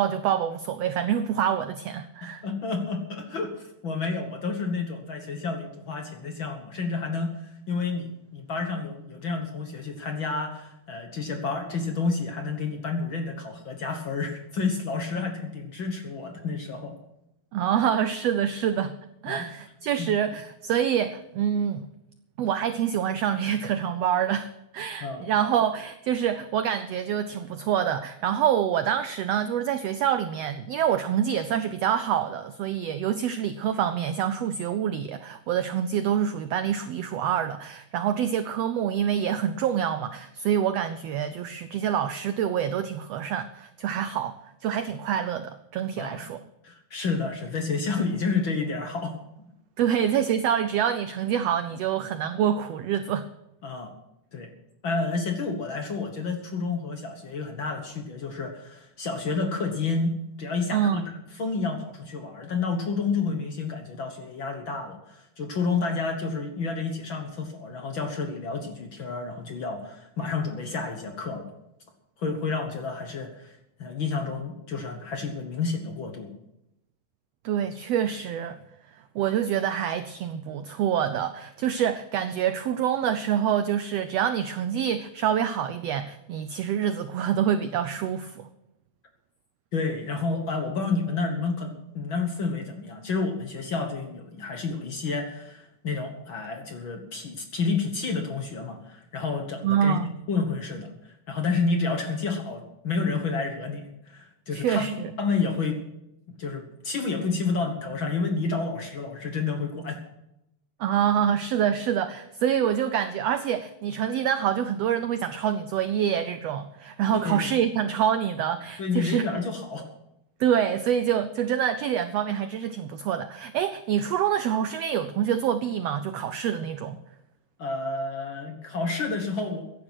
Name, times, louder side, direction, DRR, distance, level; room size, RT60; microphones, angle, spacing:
voice 1, 0.0-2.4 17.5-19.0 19.2-21.9 22.4-46.4 49.8-53.3 60.7-61.0 77.4-78.6 78.9-88.5 99.6-100.1 104.5-105.1 110.8-119.3 120.4-127.0, right 9 dB, 80° right, 11 dB, 1.4 m, -26 dB
voice 2, 2.2-17.0 19.3-19.5 20.0-20.1 25.0-25.3 46.0-46.2 46.6-49.2 53.6-53.9 54.3-54.5 54.8-71.5 72.2-76.3 89.7-100.0 100.3-105.8 106.4-110.0 117.1-117.6 118.8-119.9 127.6-129.6, left 4 dB, 50° left, 5 dB, 1.6 m, -30 dB
15.5 x 10.5 x 6.2 m, 0.86 s
omnidirectional pair, 3.6 m